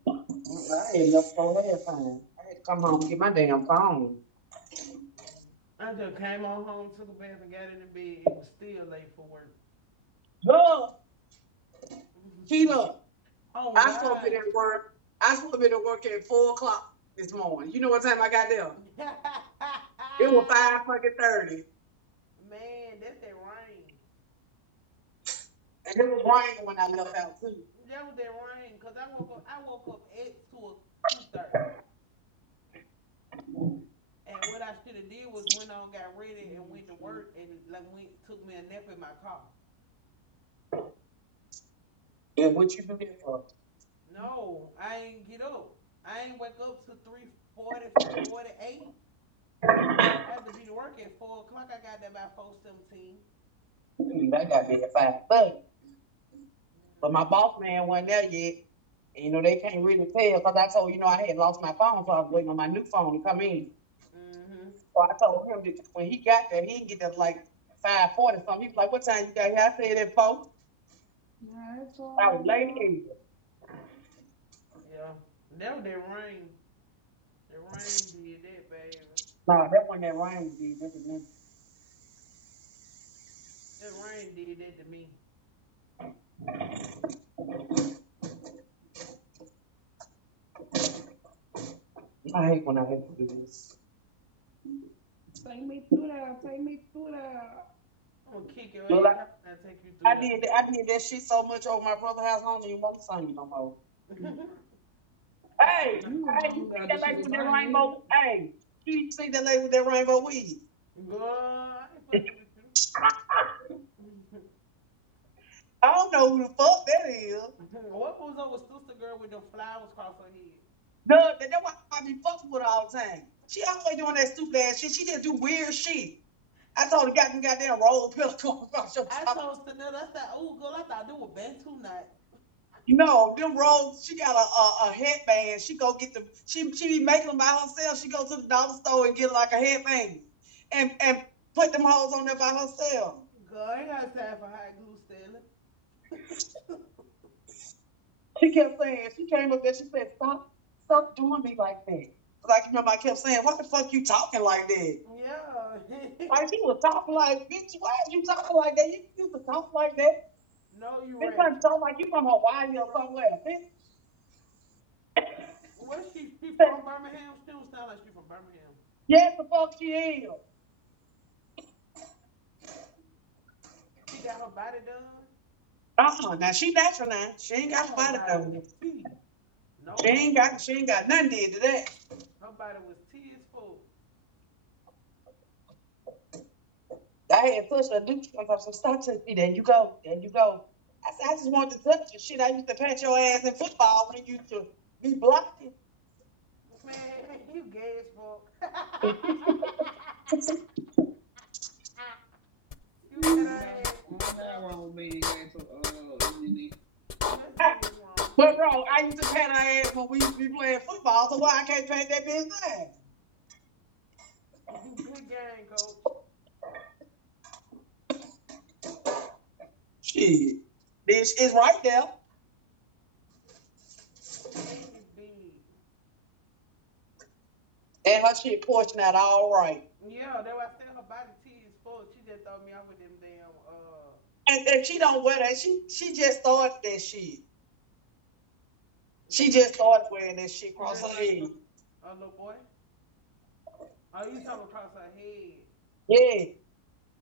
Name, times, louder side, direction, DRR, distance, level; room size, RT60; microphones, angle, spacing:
voice 1, 0.1-4.2 4.7-5.3 10.4-10.9 11.9-12.0 12.5-12.9 13.7-14.8 15.2-16.8 17.2-18.8 20.2-21.6 25.3-25.4 25.9-27.6 31.0-31.1 31.5-31.7 33.3-33.9 34.4-34.5 35.5-35.6 40.7-40.9 42.4-43.4 44.2-44.3 48.0-48.3 49.6-50.3 54.0-55.5 57.0-58.5 59.2-63.7 64.9-67.4 67.8-70.4 72.2-73.0 73.7-73.9 77.8-78.0 79.5-81.2 86.4-88.0 88.2-88.5 89.0-89.1 90.7-91.1 91.5-91.7 92.2-93.6 94.6-94.8 98.9-99.2 100.0-103.7 105.6-106.0 106.3-106.5 106.9-108.5 108.9-110.6 112.7-113.8 115.8-117.5 121.1-123.2 123.5-126.1 126.8-129.1 132.9-140.2 140.7-141.2 141.6-143.2 148.4-150.4 150.9-152.1 152.4-155.0 156.3-160.2 161.2-163.6 165.2-165.5 166.6-166.7 169.1-170.4 172.0-172.1 172.7-172.8 174.1-174.2 176.0-178.5 180.0-182.2 186.3-186.4 186.9-187.0 187.3-190.6 191.0-194.6 195.0-195.7 199.0-199.1 200.5-200.6 203.1-203.6 206.5-206.6 207.6-207.7 208.4-212.9 214.7-214.8 216.6-216.9 218.1-218.6 218.8-219.4 220.0-220.6 221.1-222.1 224.3-224.8 228.0-229.8 234.5-237.4 239.3-241.5 246.1-246.5, right 5 dB, 35° right, 11 dB, 0.6 m, -25 dB
voice 2, 5.2-5.5 5.8-9.5 12.1-12.8 13.5-14.4 18.8-20.7 22.4-24.0 27.7-30.7 31.1-31.5 34.3-39.5 44.1-45.7 46.0-47.3 47.6-47.9 48.2-48.9 50.2-53.2 56.7-57.0 64.1-64.7 74.8-75.2 75.5-76.5 77.5-79.2 83.8-85.2 98.3-100.2 104.1-104.5 105.6-105.7 106.1-106.2 106.8-107.2 111.0-112.7 114.0-114.4 117.6-120.6 126.6-126.7 129.1-132.1 132.7-132.8 143.3-145.4 146.1-146.4 146.7-146.8 155.0-156.3 160.7-161.5 165.8-168.8 174.1-175.3 177.7-179.1 179.8-180.6 182.4-183.8 196.7-200.1 202.0-202.2 203.1-204.0 204.4-204.6 207.3-208.4 214.7-216.0 224.5-225.8 230.0-234.2 239.3-239.6 240.8-241.5 242.0-242.6 244.1-245.6, right 1 dB, 90° right, -1 dB, 4.2 m, -40 dB
voice 3, 36.4-37.2 71.4-72.9 95.4-97.7 104.2-104.3 106.0-107.9 203.4-206.7 213.0-213.1, right 3 dB, 50° right, 4 dB, 2.2 m, -39 dB
sound 1, 202.7-202.8 203.2-203.9 204.2-204.3 204.7-204.8 205.1-205.9 206.2-206.3 206.7-206.8 207.1-207.9 208.2-208.3 208.7-208.8 209.1-209.9 210.2-210.3, left 5 dB, 55° left, 0.4 m, -29 dB
17.5 x 8.9 x 3.5 m, 0.33 s
omnidirectional pair, 1.6 m